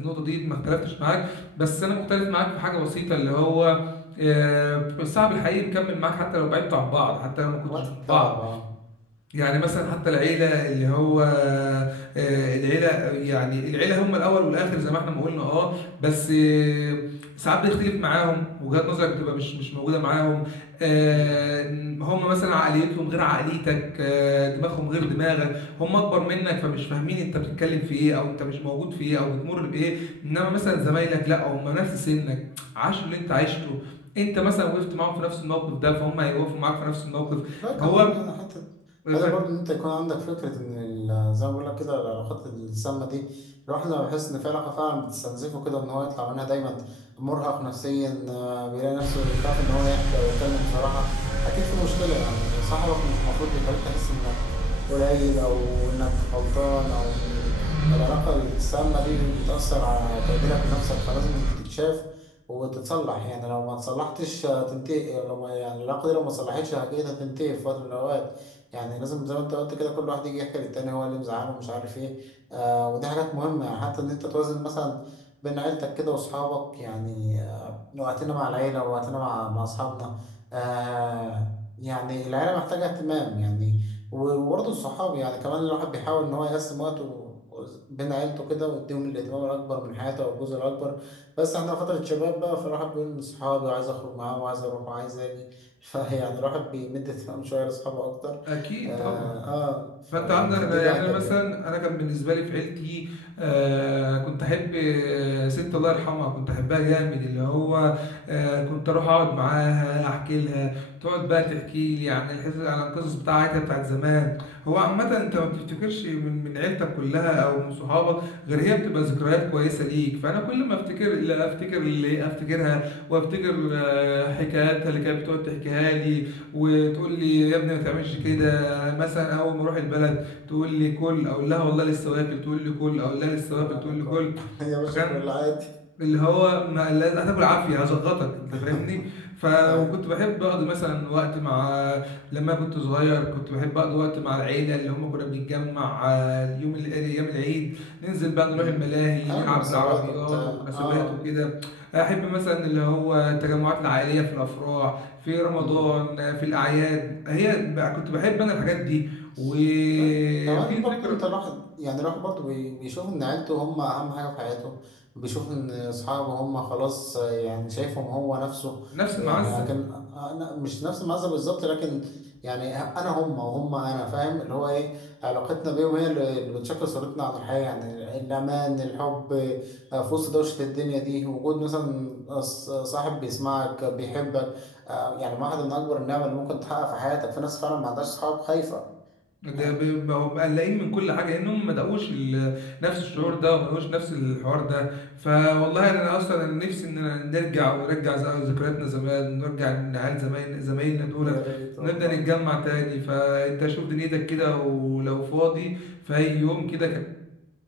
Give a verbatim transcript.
النقطه دي ما اختلفتش معاك، بس انا مختلف معاك في حاجه بسيطه اللي هو الصاحب الحقيقي مكمل معاك حتى لو بعدتوا عن بعض، حتى لو ما كنتوش مع بعض. يعني مثلا حتى العيله اللي هو آه، العيله يعني العيله هم الاول والاخر زي ما احنا ما قلنا اه بس آه، ساعات بتختلف معاهم، وجهات نظرك بتبقى مش مش موجوده معاهم. آه، هم مثلا عقليتهم غير عقليتك، آه، دماغهم غير دماغك، هم اكبر منك فمش فاهمين انت بتتكلم في ايه او انت مش موجود في ايه او بتمر بايه. انما مثلا زمايلك لا، هم نفس سنك، عاشوا اللي انت عشته، انت مثلا وقفت معاهم في نفس الموقف ده فهم هيوقفوا معاك في نفس الموقف. لا هو كمان يعني حتى حتى برضه ان انت يكون عندك فكره ان ال- زي ما بقول لك كده العلاقات السامه دي، الواحد لما بيحس ان في علاقه فعلا بتستنزفه كده ان هو يطلع منها دايما مرهق نفسيا، آه، بيلاقي نفسه مش عارف ان هو يحكي او يتكلم بصراحه، اكيد في مشكله. يعني صاحبك مش المفروض يخليك تحس انك قليل او انك غلطان، او إن العلاقه السامه دي بتاثر على تقديرك لنفسك، فلازم تتشاف وتتصلح. يعني لو ما تصلحتش هتنتهي، لو ما يعني العلاقة دي لو ما صلحتش أكيد هتنتهي في وقت من الأوقات. يعني لازم زي ما أنت قلت كده كل واحد يجي يحكي للتاني هو اللي مزعله ومش عارف إيه. آه ودي حاجات مهمة، يعني حتى إن أنت توازن مثلا بين عيلتك كده وأصحابك. يعني آه وقتنا مع العيلة ووقتنا مع مع أصحابنا. آه يعني العيلة محتاجة اهتمام يعني، وبرضه الصحاب يعني كمان الواحد بيحاول إن هو يقسم وقته بين عيلته كده ويديهم الاهتمام الأكبر من حياته أو الجزء الأكبر. بس احنا فترة شباب بقى، فالواحد بيقول لأصحابي وعايز أخرج معاهم وعايز أروح وعايز أجي فيعني الواحد بيمد اهتمام شوية لأصحابه أكتر. اكيد طبعا. آه, آه فانت عندك فدي يعني أنا حاجة. مثلا انا كان بالنسبه لي في عيلتي آه كنت احب آه ست الله يرحمها، كنت احبها جامد اللي هو آه كنت اروح اقعد معاها احكي لها، تقعد بقى تحكي لي عن الحس عن القصص بتاعتها بتاعت زمان. هو عامه انت ما بتفتكرش من من عيلتك كلها او من صحابك غير هي بتبقى ذكريات كويسه ليك. فانا كل ما افتكر لا افتكر اللي افتكرها وافتكر آه، حكاياتها اللي كانت بتقعد تحكيها لي وتقول لي يا ابني ما تعملش كده. مثلا اول ما اروح البلد تقول لي كل، اقول لها والله لسه واكل تقول لي كل، اقول لها لسه واكل تقول لي كل. يا باشا فكان كل عادي. اللي هو ما لا هتاكل عافيه هظبطك، انت فاهمني. ف وكنت بحب اقضي مثلا وقت مع، لما كنت صغير كنت بحب اقضي وقت مع العيله اللي هم كنا بنتجمع آه، يوم ال- ايام العيد، ننزل بقى نروح الملاهي اه نلعب مناسبات بالعربيات وبتاع ومناسبات اه. وكده. احب مثلا اللي هو التجمعات العائليه في الافراح في مم. رمضان آه، في الاعياد، هي بقى كنت بحب انا الحاجات دي. لا وفي كمان برضه انت ذكرى. الواحد يعني الواحد برضه بي- بيشوف ان عيلته هم اهم حاجه في حياته، بيشوف ان اصحابه هم خلاص، يعني شايفهم هو نفسه. نفس يعني المعزه. لكن أنا مش نفس المعزه بالظبط، لكن يعني انا هم وهم انا فاهم اللي هو ايه. علاقتنا بيهم هي اللي اللي بتشكل صورتنا عن الحياه، يعني الامان الحب، آه، في وسط دوشه الدنيا دي وجود مثلا ص- صاحب بيسمعك بيحبك. آه، يعني واحده من اكبر النعم اللي ممكن تحقق في حياتك. في ناس فعلا ما عندهاش صحاب خايفه. ده ب- بقوا مقلقين من كل حاجه لانهم ما دقوش ال- نفس الشعور ده وما دقوش نفس الحوار ده. فوالله انا اصلا انا نفسي ان أنا نرجع ونرجع ز- ذكرياتنا زمان، نرجع نعال زمان زمايلنا يا دول ريت ونبدا والله. نتجمع تاني. فانت شوف دنيتك كده ولو فاضي في اي يوم كده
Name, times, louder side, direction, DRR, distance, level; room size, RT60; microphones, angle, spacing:
voice 1, 0.0-3.8 4.2-8.3 9.3-17.0 17.4-32.4 32.7-38.1 39.0-39.3 98.5-99.3 100.1-134.3 134.9-135.2 136.0-139.0 139.4-161.2 168.9-169.6 189.4-201.3 201.8-207.0, left 3 dB, 65° left, 3 dB, 0.4 m, -24 dB
voice 2, 7.7-8.6 21.1-21.3 30.8-31.0 37.6-38.6 39.1-51.1 51.4-54.4 54.9-62.0 62.5-75.0 75.4-80.2 80.5-81.5 81.8-95.4 95.8-99.9 100.1-101.4 115.7-115.8 128.1-128.3 133.5-134.2 134.6-135.7 138.5-138.8 139.7-139.9 148.5-148.8 149.3-151.2 155.6-155.8 159.4-159.5 159.9-160.1 160.5-164.7 165.2-172.1 172.4-188.8 189.5-189.8 193.1-193.3 201.2-202.2, left 1 dB, ahead, -2 dB, 0.3 m, -29 dB
sound 1, 49.0-61.5, right 1 dB, 75° right, 0.5 m, -24 dB
2.3 x 2.3 x 2.5 m, 0.82 s
head